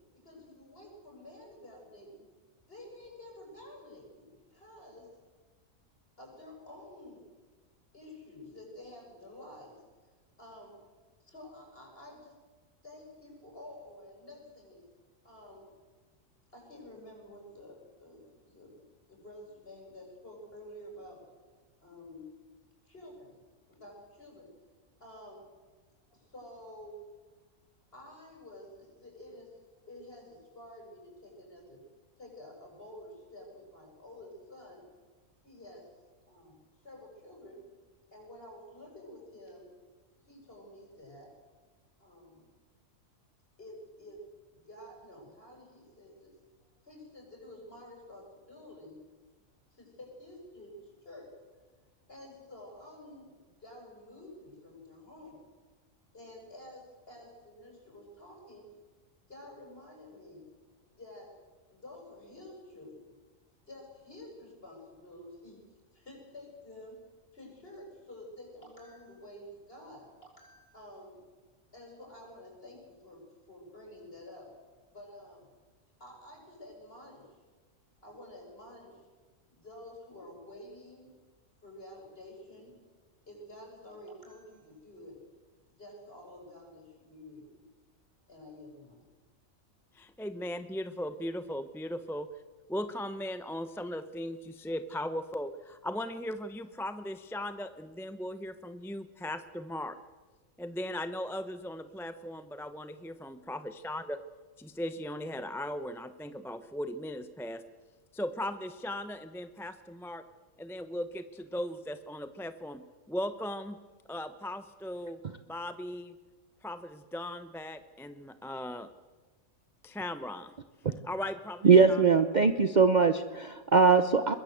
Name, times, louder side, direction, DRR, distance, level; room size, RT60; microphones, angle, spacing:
voice 1, 0.2-2.3 2.6-5.1 6.2-7.3 7.9-9.7 10.4-10.8 11.2-12.3 12.8-14.9 15.2-15.7 16.5-18.8 19.1-21.2 21.8-22.3 22.9-23.4 23.7-24.5 25.0-25.5 26.1-27.0 27.9-29.6 29.9-31.8 32.2-34.8 35.4-35.9 36.3-37.6 38.1-39.7 40.3-41.3 42.0-42.4 43.6-44.2 44.5-46.3 46.6-49.0 49.7-51.3 52.1-55.4 56.1-58.7 59.3-60.5 60.9-61.3 61.7-63.1 63.7-65.6 65.9-67.0 67.3-71.2 71.7-74.5 74.9-75.5 76.0-77.3 78.0-79.0 79.5-81.1 81.6-82.8 83.3-85.2 85.7-87.5 88.3-89.1, left 1 dB, 45° left, 0 dB, 7.6 m, -50 dB
voice 2, 89.9-92.3 92.7-100.0 100.6-104.2 104.6-107.6 108.1-110.2 110.6-113.8 114.1-115.2 115.5-116.2 116.6-118.9 119.8-120.5 121.0-122.0, left 1 dB, 5° left, 11 dB, 0.6 m, -38 dB
voice 3, 121.6-124.3, right 5 dB, 40° right, 10 dB, 0.8 m, -21 dB
22.5 x 21.0 x 8.0 m, 1.3 s
omnidirectional pair, 1.4 m